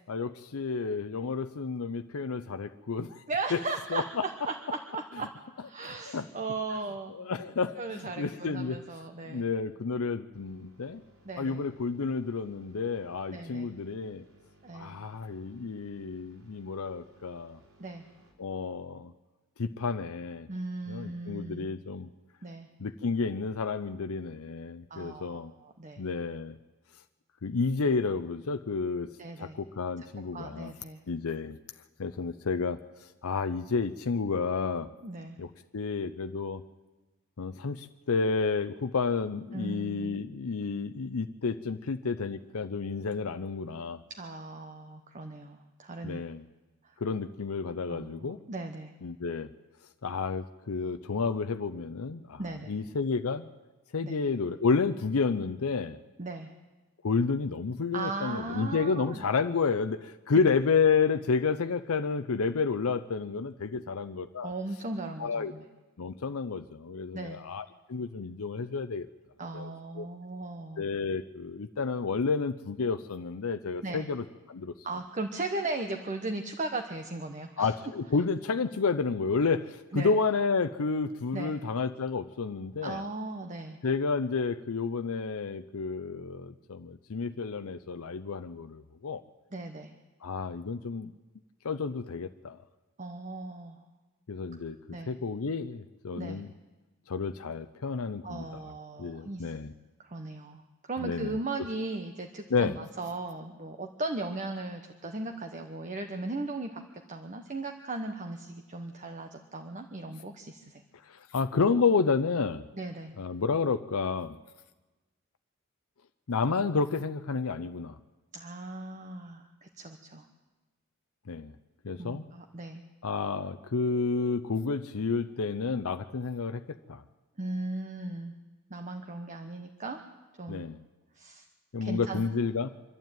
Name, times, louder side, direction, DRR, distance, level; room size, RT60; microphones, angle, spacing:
voice 1, 0.1-3.2 3.5-3.6 3.9-4.2 5.8-6.3 7.1-8.8 9.3-11.0 11.4-14.2 14.7-17.6 18.4-19.1 19.6-20.5 20.9-22.1 22.8-25.5 26.0-26.6 27.4-29.1 29.4-30.7 31.1-31.6 32.0-34.9 35.4-36.6 37.4-44.0 46.0-46.4 47.0-48.4 49.0-49.5 50.0-52.4 52.7-53.5 53.9-56.0 57.0-64.5 65.2-65.5 66.0-69.1 69.5-69.7 70.0-70.1 70.8-74.7 77.6-83.0 83.8-89.2 90.2-91.1 91.6-92.6 94.3-94.8 95.1-96.5 97.1-98.6 99.0-99.7 101.0-101.4 102.5-102.8 111.0-112.7 113.2-114.4 116.3-118.0 121.3-121.5 121.8-122.3 123.0-127.0 130.5-130.8 131.7-132.7, left 4 dB, 75° left, 9 dB, 0.6 m, -30 dB
voice 2, 3.3-7.1 7.8-9.4 11.2-11.6 13.3-13.7 14.6-15.0 17.8-18.0 20.5-21.7 22.4-22.7 24.9-26.0 29.2-29.6 30.3-31.0 35.0-35.4 39.5-40.2 44.1-46.2 47.9-48.9 52.4-52.8 54.0-54.1 56.2-56.5 57.9-59.3 64.4-65.6 67.1-67.4 69.4-70.9 73.8-74.1 74.8-77.7 79.9-80.1 81.3-81.5 82.8-83.8 89.5-90.0 93.0-93.8 94.9-95.1 96.1-96.4 98.2-99.6 100.0-106.8 107.1-110.8 112.8-113.1 118.3-120.3 122.0-122.8 127.4-128.3 128.7-130.0 130.4-130.7 131.2-131.5 131.8-132.3, right 2 dB, 35° right, 5 dB, 1.0 m, -37 dB
sound 1, 10.3-18.3, right 1 dB, 70° right, 3.9 m, -62 dB
25.0 x 12.0 x 9.1 m, 1.2 s
head